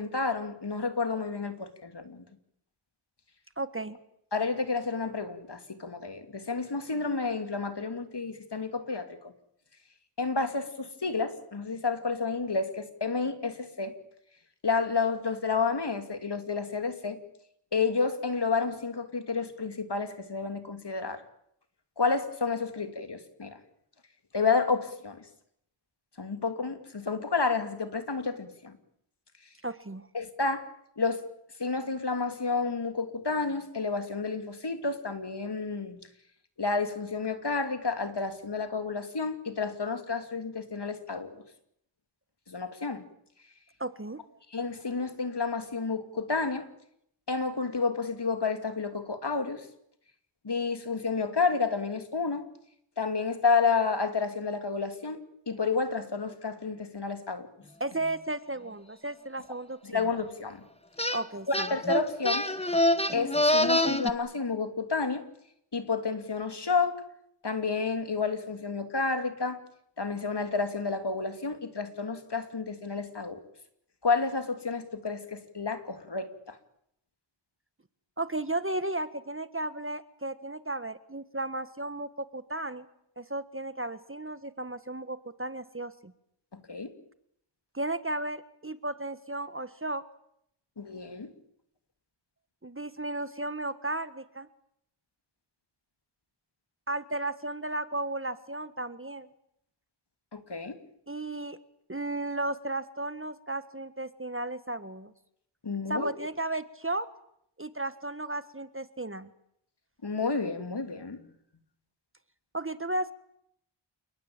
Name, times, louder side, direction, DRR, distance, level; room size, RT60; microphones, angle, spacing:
voice 1, 0.0-2.2 4.3-9.3 10.2-13.9 14.6-17.2 17.7-21.2 22.0-23.6 24.3-25.2 26.2-28.7 30.1-30.7 31.0-31.2 31.6-36.0 36.6-41.4 42.5-43.0 44.5-46.7 47.3-49.6 50.4-52.4 53.0-55.2 55.5-57.5 59.9-60.6 61.0-61.1 61.5-62.5 63.1-65.2 65.7-67.0 67.4-69.6 70.0-73.4 74.0-76.6 86.5-86.9 90.8-91.3 100.3-100.8 105.6-106.1 110.0-111.2, left 4 dB, 55° left, 8 dB, 2.9 m, -30 dB
voice 2, 3.6-4.0 29.6-30.1 43.8-44.2 57.8-60.0 61.1-61.7 78.2-82.8 83.2-86.1 87.7-90.0 92.6-94.5 96.9-99.3 101.1-101.6 101.9-105.1 105.9-107.1 107.6-109.3 112.5-113.1, right 2 dB, 25° right, 13 dB, 1.5 m, -34 dB
sound 1, 61.0-61.2 61.5-64.1, left 1 dB, 10° left, 1.6 m, -25 dB
29.0 x 19.5 x 9.0 m, 0.74 s
wide cardioid pair, 55°, 49 cm